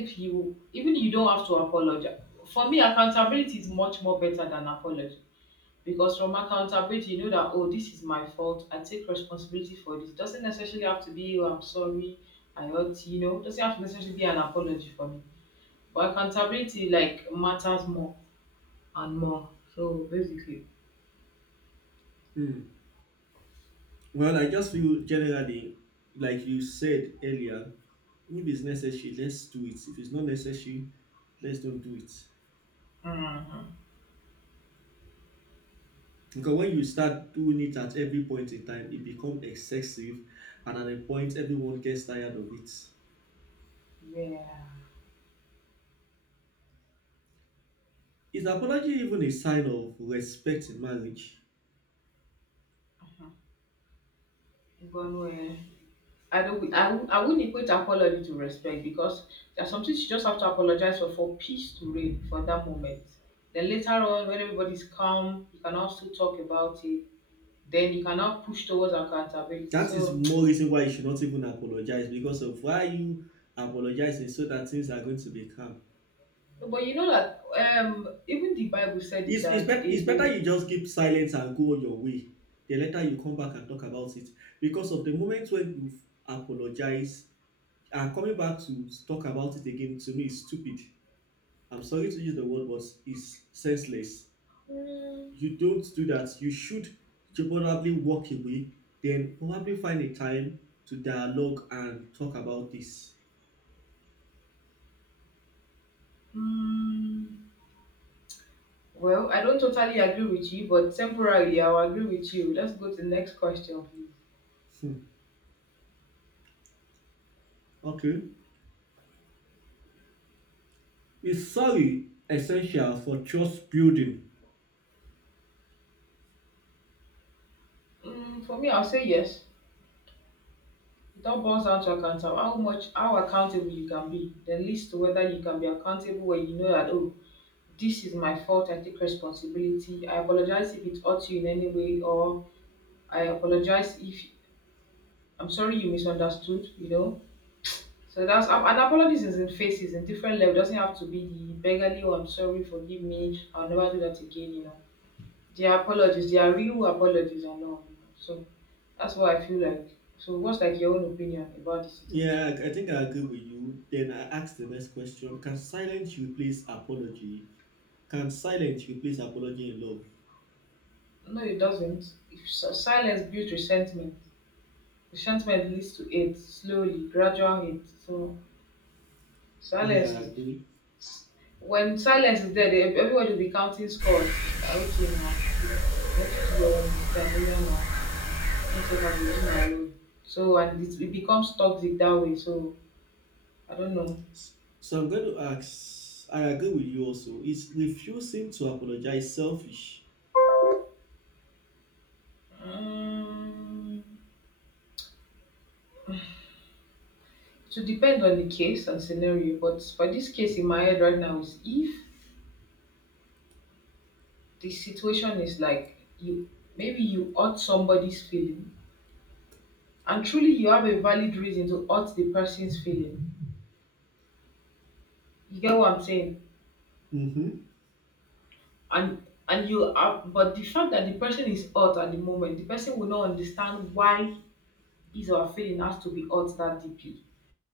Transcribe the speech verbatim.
if you even you don't have to apologize. For me, accountability is much more better than apology, because from accountability you know that, oh, this is my fault, I take responsibility for this. It doesn't necessarily have to be, oh, I'm sorry, I hurt you, you know, it doesn't have to necessarily be an apology for me. But accountability like matters more and more. So basically, Hmm. Well, I just feel generally, like you said earlier, if it's necessary, let's do it. If it's not necessary, let's don't do it. mm-hmm. Because when you start doing it at every point in time, it becomes excessive, and at a point, everyone gets tired of it. Yeah. Is apology even a sign of respect in marriage? But well, I don't. I, wou- I wouldn't equate apology to respect, because there's some things you just have to apologize for for peace to reign for that moment. Then later on, when everybody's calm, you can also talk about it. Then you cannot push towards accountability. That is So more reason why you should not even apologize, because of why you apologizing so that things are going to be calm. but you know that um even the Bible said it It's, it's, that bet- it's better a you just keep silent and go on your way. The later you come back and talk about it. Because of the moment when you apologize and coming back to talk about it again, to me is stupid. I'm sorry to use the word, but it's senseless. mm, You don't do that. You should probably walk away, then probably find a time to dialogue and talk about this. mm, well, I don't totally agree with you, but temporarily I'll agree with you. Let's go to the next question, please. Hmm. Okay. Is sorry essential for trust building? Mm, for me, I'll say yes. It all boils down to accountable. How much, how accountable you can be. The least whether you can be accountable when you know that, oh, this is my fault. I take responsibility. I apologize if it hurt you in any way, or I apologize if I'm sorry you misunderstood. You know. So that's and apologies is in phases, in different levels. Doesn't have to be the beggarly, oh, I'm sorry, forgive me. I'll never do that again. You know. They are apologies. They are real apologies and all. You know. So that's what I feel like. So what's like your own opinion about the situation? Yeah, I I think I agree with you. Then I ask the next question. Can silence replace apology? Can silence replace apology in love? No, it doesn't. If s- silence builds resentment, resentment leads to hate, slowly, gradual hate. So Yeah, silence I is agree. when silence is there, they- everybody will be counting scores. Ah, okay, now you want to do your own this time, oh, yeah, now myself, I will do my own. So and it, it becomes toxic that way. So I don't know. So I'm going to ask, I agree with you also. Is refusing to apologize selfish? Um, to depend on the case and scenario, but for this case in my head right now is if the situation is like you maybe you hurt somebody's feeling and truly you have a valid reason to hurt the person's feeling. You get what I'm saying? Mm-hmm. And and you are but the fact that the person is hurt at the moment, the person will not understand why his or her feeling has to be hurt that deeply.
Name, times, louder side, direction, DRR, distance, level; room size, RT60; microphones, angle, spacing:
voice 1, 0.0-5.1 5.9-12.1 12.6-15.2 15.9-18.1 18.9-19.5 19.8-20.6 33.0-33.7 44.0-44.8 53.2-53.3 54.8-55.6 56.3-63.0 63.5-65.4 65.6-67.0 67.7-70.2 76.6-80.2 94.7-95.4 106.3-107.4 108.9-114.0 128.0-129.4 131.2-137.1 137.8-142.4 143.1-144.3 145.4-147.1 147.6-147.8 148.2-154.7 155.5-157.9 158.2-158.4 159.0-159.8 160.3-162.3 171.3-174.1 175.1-177.8 178.1-178.3 179.6-180.3 181.0-181.2 181.6-185.7 186.1-187.9 188.7-189.9 190.2-192.7 193.7-194.2 200.3-200.8 202.5-204.0 205.9-206.5 207.7-212.0 214.6-215.8 216.2-216.4 216.8-218.7 220.0-223.2 225.5-226.3 228.9-229.2 229.5-234.3 235.1-237.1, equal, 50° left, 4 dB, 0.7 m, -27 dB
voice 2, 24.1-25.7 26.1-27.7 28.3-30.9 31.4-32.2 36.3-42.8 48.3-51.3 69.7-73.2 73.6-75.7 79.3-82.2 82.7-85.9 86.3-87.2 87.9-90.8 91.7-94.2 95.4-96.9 97.3-98.7 99.0-100.5 100.9-103.1 114.8-115.0 117.8-118.2 121.2-122.0 122.3-124.2 162.1-167.4 168.1-170.0 179.8-180.6 194.4-194.5 194.8-200.0 222.7-223.5 227.1-227.6, right 2 dB, 65° right, 5 dB, 0.5 m, -30 dB
sound 1, 184.0-189.7, equal, 75° left, 1.5 m, -27 dB
3.2 x 2.6 x 2.4 m, 0.38 s
head